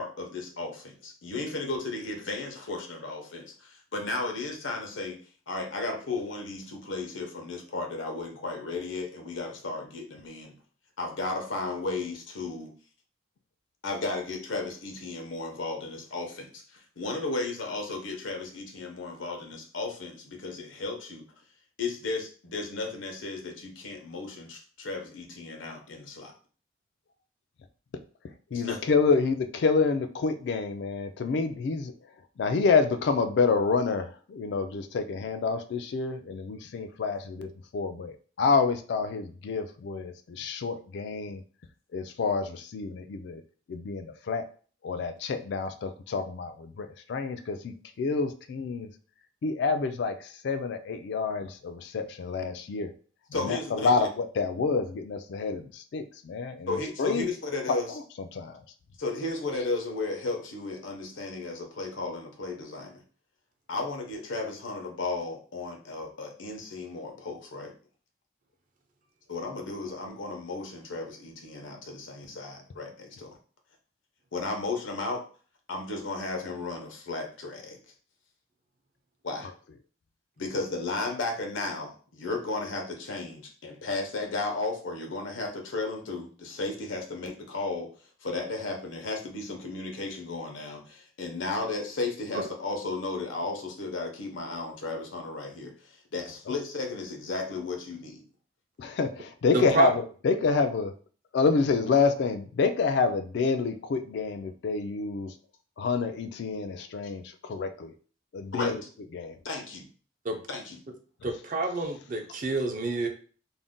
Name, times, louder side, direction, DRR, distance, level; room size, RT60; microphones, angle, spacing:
voice 1, 0.0-5.2 5.5-10.5 11.0-12.7 13.8-21.2 21.8-26.3 28.5-28.8 53.3-54.1 56.7-57.9 59.0-63.0 63.7-67.7 69.3-73.4 74.3-75.2 75.7-77.8 79.2-79.5 80.4-87.9 88.2-98.2 108.5-108.7 109.4-109.8 110.5-110.8, left 3 dB, 85° left, 2 dB, 0.7 m, -34 dB
voice 2, 28.5-31.9 32.4-41.4 41.9-43.4 43.7-44.5 44.8-48.9 49.4-52.9 53.3-57.3 57.7-57.8 58.2-58.6 96.5-96.6 98.8-100.9 101.3-105.3 105.8-107.9 108.3-108.8 109.1-109.4, left 4 dB, 60° left, 8 dB, 0.3 m, -28 dB
voice 3, 99.5-99.9 110.3-110.4 111.2-113.1, right 3 dB, 45° right, 4 dB, 0.5 m, -28 dB
2.5 x 2.1 x 3.6 m, 0.41 s
head